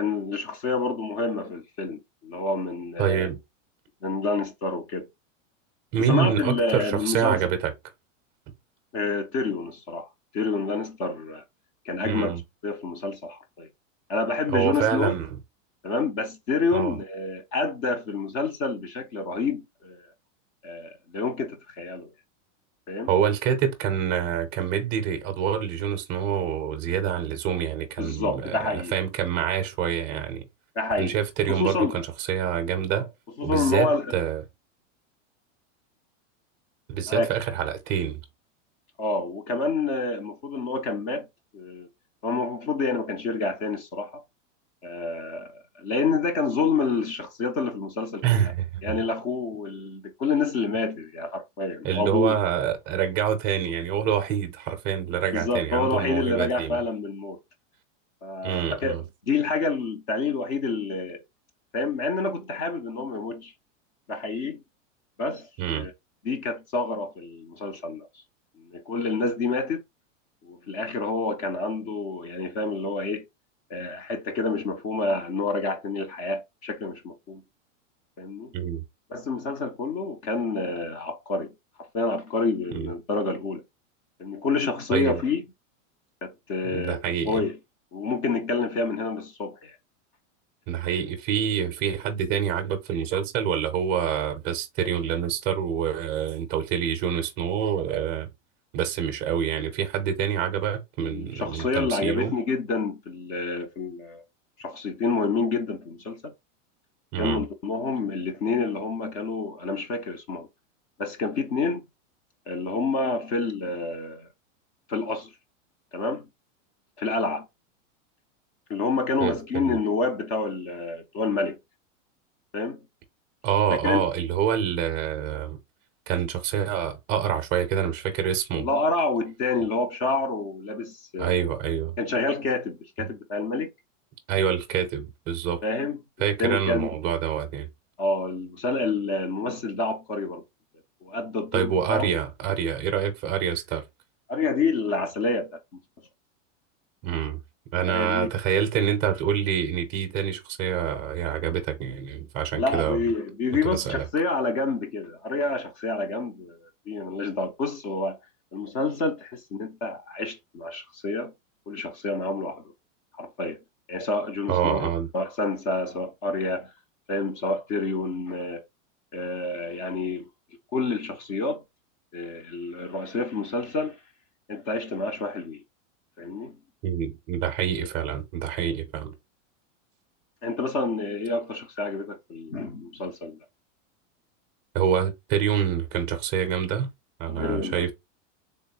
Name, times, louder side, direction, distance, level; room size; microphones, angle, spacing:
voice 1, 0.0-3.3 4.0-5.1 6.0-7.5 8.9-10.1 10.3-11.4 11.8-12.3 12.6-13.7 14.1-15.2 15.8-20.1 20.6-22.1 22.9-23.1 28.0-28.9 30.8-31.1 31.5-32.0 32.9-33.1 33.4-34.2 37.1-37.3 39.0-41.3 41.5-41.9 42.2-44.2 44.8-48.5 48.8-52.4 55.3-57.4 58.2-58.9 59.3-61.2 61.7-63.5 64.1-64.6 65.2-65.9 66.2-68.1 68.6-69.8 70.4-73.3 73.7-77.4 78.2-78.5 79.1-83.6 84.2-85.4 86.2-87.6 87.9-89.8 101.1-104.2 104.6-106.3 107.2-110.5 111.0-111.9 112.5-114.3 114.9-115.3 115.9-116.3 117.0-117.5 118.7-121.6 122.5-122.8 123.8-124.1 128.5-131.5 132.0-133.7 135.6-136.0 136.4-136.9 138.0-140.4 141.0-142.1 144.3-145.8 147.9-148.3 152.5-158.2 158.5-161.3 161.7-162.6 163.2-163.6 163.9-164.9 165.1-166.7 167.1-168.6 169.1-170.3 170.7-171.6 172.1-174.0 174.5-175.6 176.2-176.6 177.8-177.9 180.4-183.4 187.3-187.9, left 3 dB, 30° left, 0.5 m, -28 dB
voice 2, 3.0-3.4 5.9-7.7 12.0-12.4 14.5-15.4 16.7-17.0 23.1-30.4 31.0-32.0 32.3-33.1 33.4-34.4 36.9-38.2 48.2-49.0 51.8-56.8 58.4-59.0 65.6-65.9 78.5-78.8 82.7-82.9 84.9-85.2 86.6-87.4 90.7-98.3 98.7-102.3 107.1-107.4 119.2-119.8 123.4-125.6 126.1-128.7 131.2-132.0 133.0-133.1 134.3-135.6 136.2-137.7 141.5-143.8 147.0-147.4 147.7-153.0 153.6-154.0 164.5-165.1 176.8-179.1 184.7-186.9 187.2-187.9, right 9 dB, 25° right, 0.6 m, -26 dB
3.5 x 2.1 x 4.0 m
supercardioid pair, 165°, 38 cm